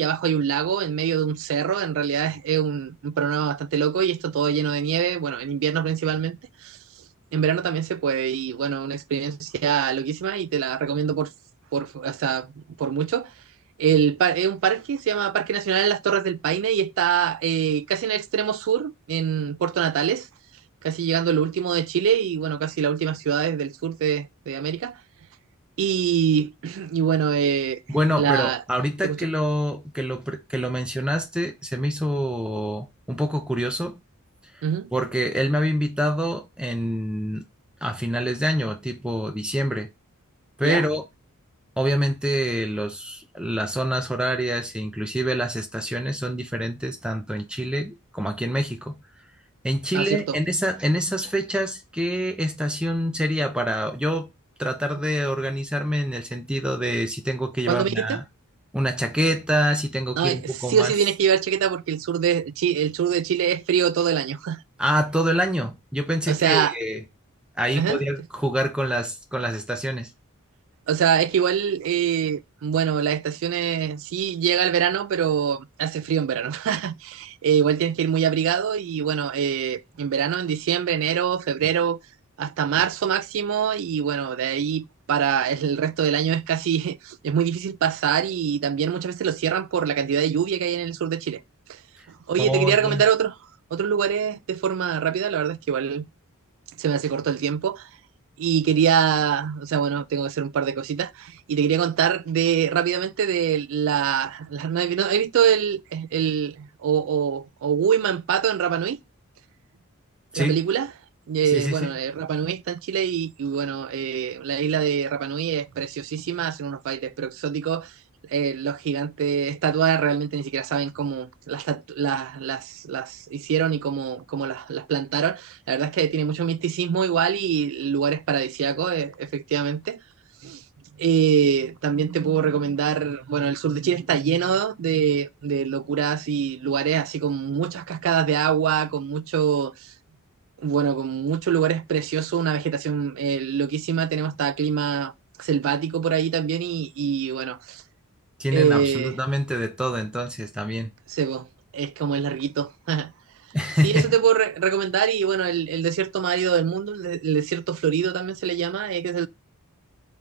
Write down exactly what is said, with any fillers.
y abajo hay un lago en medio de un cerro. En realidad es, es un, un panorama bastante loco y esto todo lleno de nieve, bueno, en invierno principalmente. En verano también se puede y bueno, una experiencia loquísima y te la recomiendo por, por, o sea, por mucho. El, es un parque, se llama Parque Nacional Las Torres del Paine y está eh, casi en el extremo sur, en Puerto Natales, casi llegando a lo último de Chile y bueno, casi las últimas ciudades del sur de, de América. Y, y bueno... Eh, bueno, la... pero ahorita que lo, que, lo, que lo mencionaste, se me hizo un poco curioso, uh-huh. porque él me había invitado en, a finales de año, tipo diciembre, pero... Yeah. Obviamente los, las zonas horarias e inclusive las estaciones son diferentes tanto en Chile como aquí en México. En Chile, ah, en esa, en esas fechas, ¿qué estación sería para yo tratar de organizarme en el sentido de si tengo que llevar una, una chaqueta, si tengo no, que ir un poco sí más... o sí tienes que llevar chaqueta porque el sur de Chile, el sur de Chile es frío todo el año. Ah, todo el año. Yo pensé o sea, que eh, ahí ajá. podía jugar con las, con las estaciones. O sea, es que igual, eh, bueno, las estaciones sí llega el verano, pero hace frío en verano. eh, igual tienes que ir muy abrigado y bueno, eh, en verano, en diciembre, enero, febrero, hasta marzo máximo y bueno, de ahí para el resto del año es casi, es muy difícil pasar y también muchas veces lo cierran por la cantidad de lluvia que hay en el sur de Chile. Oye, oh, te quería recomendar otros otros lugares de forma rápida, la verdad es que igual se me hace corto el tiempo. Y quería, o sea, bueno, tengo que hacer un par de cositas. Y te quería contar de rápidamente de la... la ¿no, ¿Has visto el... el o, o, o Huiman Pato en Rapa Nui? ¿La sí. película? Eh, sí, sí, bueno, sí. Rapa Nui está en Chile y, y bueno, eh, la isla de Rapa Nui es preciosísima, hacen unos bailes pero exóticos. Eh, los gigantes estatuas realmente ni siquiera saben cómo las, las, las, las hicieron y cómo, cómo las, las plantaron. La verdad es que tiene mucho misticismo igual y lugares paradisíacos, eh, efectivamente. Eh, también te puedo recomendar, bueno, el sur de Chile está lleno de, de locuras y lugares así con muchas cascadas de agua, con mucho... Bueno, con muchos lugares preciosos, una vegetación eh, loquísima. Tenemos hasta clima selvático por ahí también y, y bueno... Tienen eh, absolutamente de todo, entonces, también. Sí, es como el larguito. Sí, eso te puedo re recomendar. Y bueno, el, el desierto más árido del mundo, el, el desierto florido también se le llama, eh, que es el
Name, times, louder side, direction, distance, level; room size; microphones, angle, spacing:
voice 1, 0.0-6.8 7.3-11.3 11.7-12.5 12.8-13.3 13.8-20.3 20.8-25.0 25.8-27.8 28.2-28.6 29.0-29.2 34.6-34.9 40.6-40.8 49.9-50.4 57.7-58.2 60.2-64.6 66.3-66.7 67.7-68.0 70.9-82.0 82.4-91.4 91.7-91.8 92.3-93.3 93.7-96.1 96.8-97.9 98.4-109.0 110.3-110.9 111.3-117.9 118.3-130.0 130.4-130.6 131.0-139.7 140.6-145.1 145.4-147.8 148.5-149.2 151.1-151.5 151.7-153.1 153.8-159.3, right 8 dB, 65° right, 0.3 m, -24 dB
voice 2, 27.9-34.0 34.9-37.5 37.8-39.9 40.6-41.0 41.8-49.0 49.6-54.3 54.6-58.2 58.7-60.9 64.8-67.0 67.6-70.1 92.4-93.0 110.3-110.6 111.5-111.9 148.4-150.9 153.5-154.1, equal, 5° right, 0.5 m, -26 dB
3.7 x 3.4 x 3.3 m
head